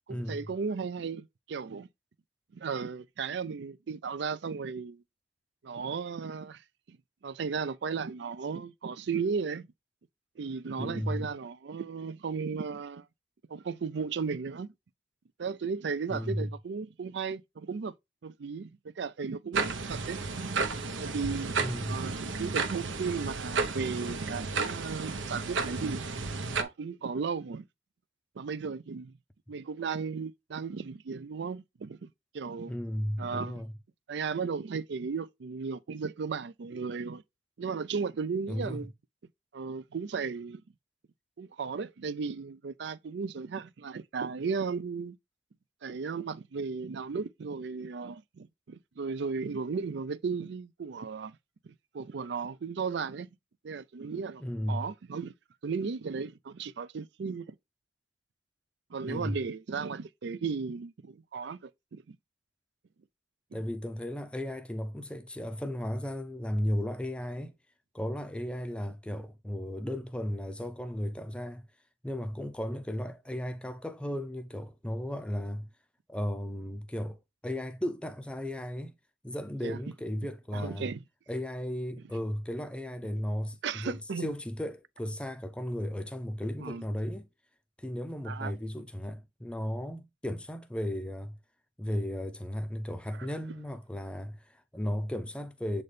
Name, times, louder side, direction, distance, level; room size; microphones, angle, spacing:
voice 1, 0.1-1.9 2.5-5.0 5.6-6.6 6.9-7.0 7.2-9.7 10.4-13.1 13.5-14.7 15.4-17.9 18.2-18.7 19.0-20.2 20.9-26.0 26.5-27.7 28.4-29.1 29.5-32.1 32.3-32.7 33.2-33.6 34.1-37.2 37.6-38.9 39.5-40.6 41.4-45.2 45.8-51.4 51.6-53.3 53.6-55.3 55.6-57.5 58.9-62.2 79.6-79.8 80.5-81.0 83.6-84.3 86.6-86.8 88.3-88.5, right 5 dB, 60° right, 0.4 m, -35 dB
voice 2, 10.8-11.3 16.1-16.5 21.6-22.0 32.7-33.7 38.5-38.9 54.4-54.9 59.1-59.4 63.5-67.5 67.9-71.6 72.0-75.7 76.1-78.9 79.2-80.9 81.3-87.3 87.8-91.4 91.8-95.8, equal, 5° left, 0.6 m, -35 dB
sound 1, 19.5-26.6, right 4 dB, 75° right, 0.9 m, -33 dB
7.6 x 4.0 x 3.3 m
head